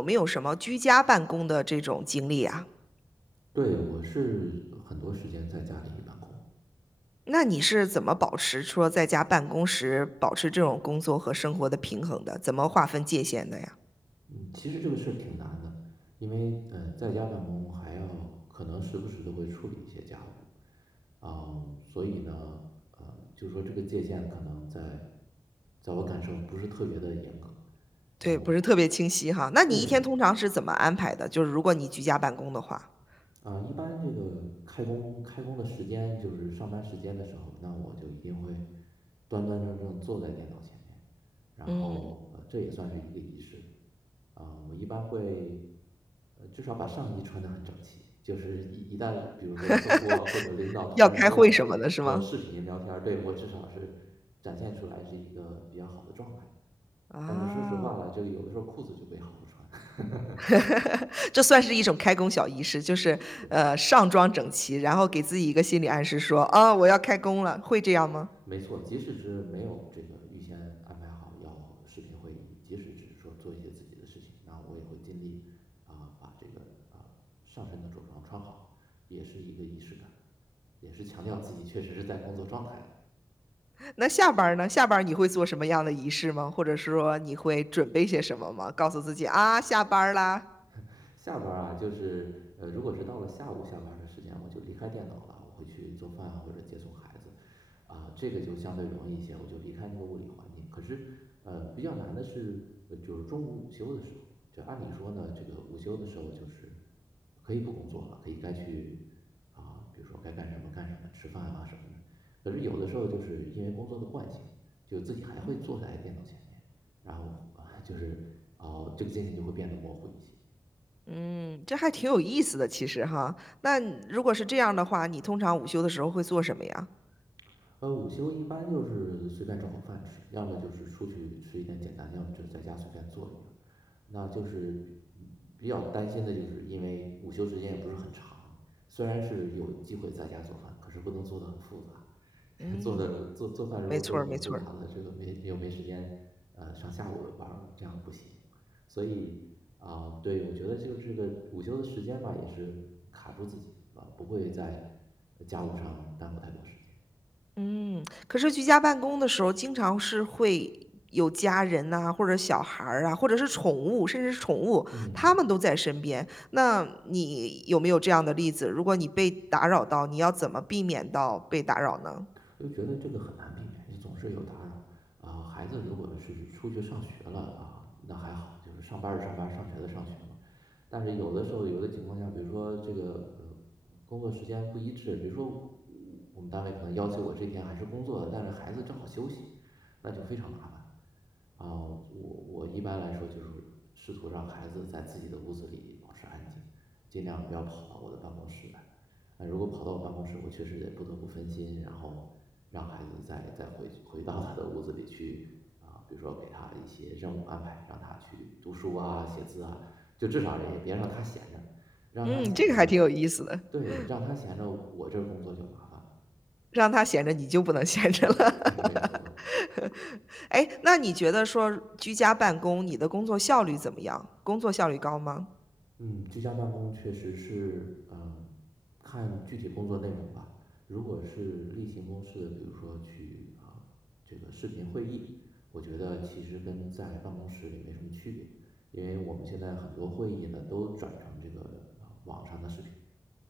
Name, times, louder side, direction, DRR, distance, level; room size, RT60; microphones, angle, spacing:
voice 1, 0.0-2.6 7.3-13.7 28.2-32.8 41.7-42.1 49.6-50.4 51.0-52.2 57.1-57.9 60.4-68.3 83.8-90.4 115.4-115.6 121.1-126.9 142.6-143.0 143.9-144.6 157.6-160.7 161.1-172.3 212.2-213.6 213.9-214.1 216.7-218.6 218.9-219.1 219.4-225.5, equal, ahead, 15 dB, 1.2 m, -26 dB
voice 2, 3.5-6.4 14.3-15.7 16.2-20.3 20.7-20.8 21.2-22.6 23.0-25.0 25.8-27.5 28.2-28.5 29.7-30.0 33.4-38.6 39.3-41.0 41.6-43.6 44.4-45.6 46.4-48.0 48.2-51.5 52.0-53.9 54.4-56.4 57.3-60.4 68.5-75.4 75.9-77.1 77.4-78.6 79.1-80.1 80.8-82.9 90.7-102.6 102.9-104.1 104.5-106.8 107.4-109.0 109.5-114.5 114.9-116.6 117.0-118.2 118.6-120.3 127.6-134.8 135.1-138.5 138.9-146.1 146.5-148.3 148.9-149.4 149.8-152.8 153.1-153.7 153.9-154.8 155.5-156.8 164.9-165.3 172.4-183.6 183.9-185.5 185.9-190.8 191.6-193.6 194.0-196.6 197.1-198.8 199.4-202.2 202.7-205.5 205.8-212.9 213.7-216.0 218.2-219.3 226.0-228.5 229.0-230.5 230.9-233.8 234.3-235.2 235.7-238.4 238.9-242.9, right 2 dB, 65° right, 4 dB, 5.0 m, -38 dB
26.5 x 22.0 x 9.5 m, 0.69 s
wide cardioid pair, 85°, 7 cm